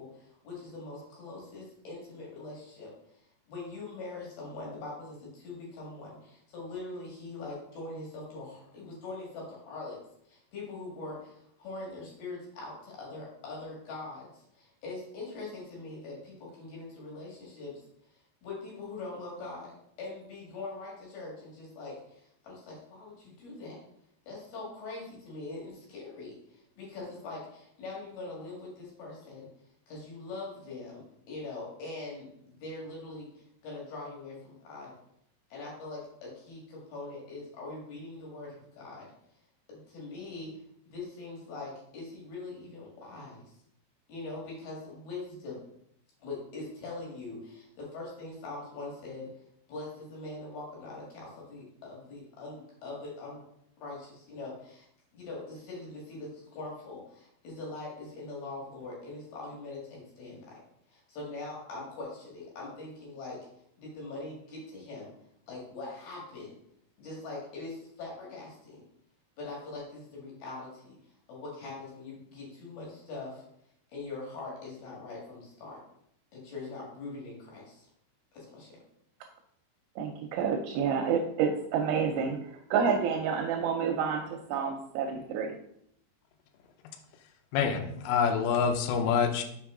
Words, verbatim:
which is the most closest, intimate relationship. When you marry someone, the Bible says the two become one. So literally, he like joined himself to a, he was joining himself to harlots, people who were pouring their spirits out to other other gods. And it's interesting to me that people can get into relationships with people who don't love God and be going right to church and just like, I'm just like, why would you do that? That's so crazy to me, and it's scary because it's like, now you're going to live with this person because you love them, you know, and they're literally going to draw you away from God. And I feel like a key component is, are we reading the Word of God? To me, this seems like, is he really even wise? You know, because wisdom is telling you, the first thing Psalms one said, blessed is the man that walketh not in the counsel of the of the un, of the unrighteous. You know, you know, the sit in the seat of the scornful. His delight is in the law of the Lord, and his law he meditates day and night. So now I'm questioning. I'm thinking like, did the money get to him? Like, what happened? Just like, it is flabbergasting. But I feel like this is the reality of what happens when you get too much stuff and your heart is not right from the start. And you're not rooted in Christ. That's my share. Thank you, Coach. Yeah, it, it's amazing. Go ahead, Daniel, and then we'll move on to Psalm seventy-three. Man, I love so much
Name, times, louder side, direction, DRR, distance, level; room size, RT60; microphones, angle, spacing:
voice 1, 0.0-3.2 3.5-10.0 10.3-17.7 18.1-23.8 24.3-29.5 29.9-34.9 35.5-39.1 39.7-40.5 40.9-43.4 44.1-45.6 46.2-49.3 49.7-53.4 53.8-54.9 55.1-60.6 60.9-63.4 63.8-65.1 65.5-66.5 67.0-68.8 69.4-70.9 71.3-73.4 73.9-75.8 76.3-77.9 78.3-78.8, left 3 dB, 60° left, -4 dB, 3.1 m, -42 dB
voice 2, 80.0-85.6, right 6 dB, 85° right, 4 dB, 2.8 m, -29 dB
voice 3, 87.5-89.4, left 6 dB, 80° left, 6 dB, 3.3 m, -26 dB
6.8 x 5.8 x 3.7 m, 0.74 s
omnidirectional pair, 5.9 m